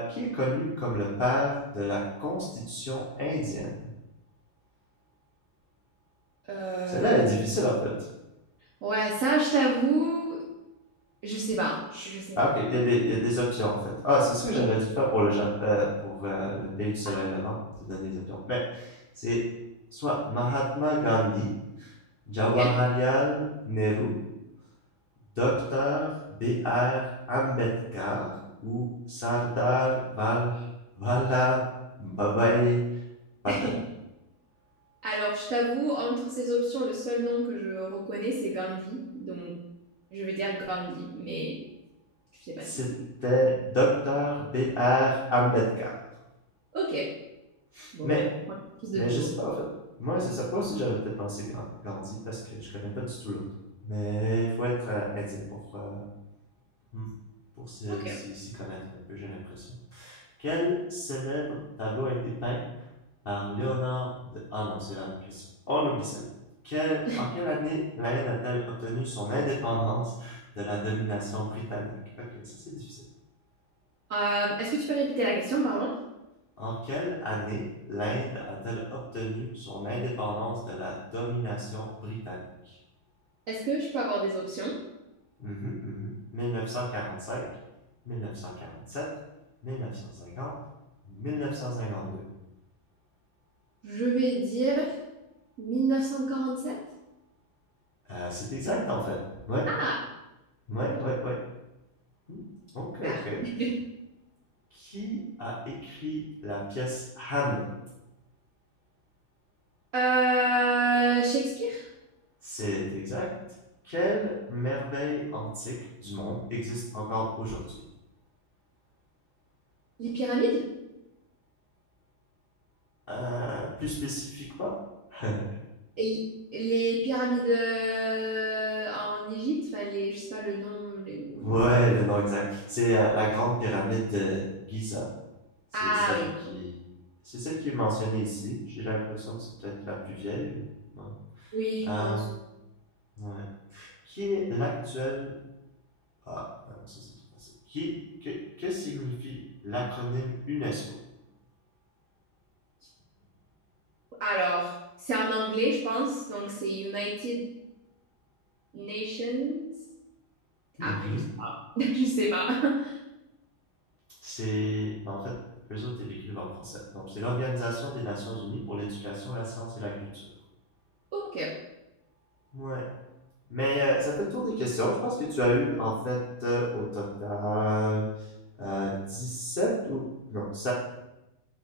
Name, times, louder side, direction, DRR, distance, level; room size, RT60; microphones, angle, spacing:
voice 1, 0.0-3.9 6.9-7.9 11.9-17.5 17.8-19.4 19.9-21.5 21.8-21.9 22.3-24.1 25.4-28.3 28.6-30.7 31.0-31.6 32.0-33.0 33.4-33.8 42.6-42.9 43.2-45.9 47.7-48.3 48.9-49.7 50.0-53.4 53.8-56.1 56.9-57.1 57.6-59.6 59.9-62.6 63.2-66.2 66.6-73.0 76.6-82.8 85.4-87.5 88.1-89.1 89.6-90.6 91.1-92.2 98.1-99.2 99.5-99.7 100.7-101.4 102.3-102.4 102.7-103.4 104.7-107.7 112.4-113.3 113.8-117.6 123.1-124.8 125.1-125.4 131.3-135.1 135.8-136.2 136.4-136.7 137.2-140.7 140.9-141.1 141.4-141.5 141.9-142.3 143.2-143.4 143.7-145.3 146.3-147.1 147.4-147.9 148.2-150.8 160.8-161.3 164.2-165.3 165.7-170.1 172.5-172.8 173.5-178.3 178.6-180.7, equal, 65° left, -6 dB, 0.5 m, -29 dB
voice 2, 6.5-7.3 8.8-10.4 11.2-11.7 12.0-12.5 17.1-17.2 22.5-22.7 33.5-33.7 35.0-39.5 40.1-41.6 42.6-42.7 46.7-47.0 47.9-48.3 48.8-49.3 57.9-58.2 67.1-67.2 74.1-75.9 83.5-84.7 93.8-95.0 95.6-96.8 99.7-99.9 100.9-101.0 103.0-103.2 103.6-103.7 109.9-111.9 120.0-120.6 126.0-126.2 126.5-131.8 135.7-136.3 141.5-142.3 154.2-154.7 155.0-157.4 158.7-159.7 160.8-163.0 171.1-171.5, right 2 dB, 80° right, -2 dB, 0.7 m, -28 dB
4.3 x 3.5 x 3.3 m, 0.92 s
omnidirectional pair, 2.2 m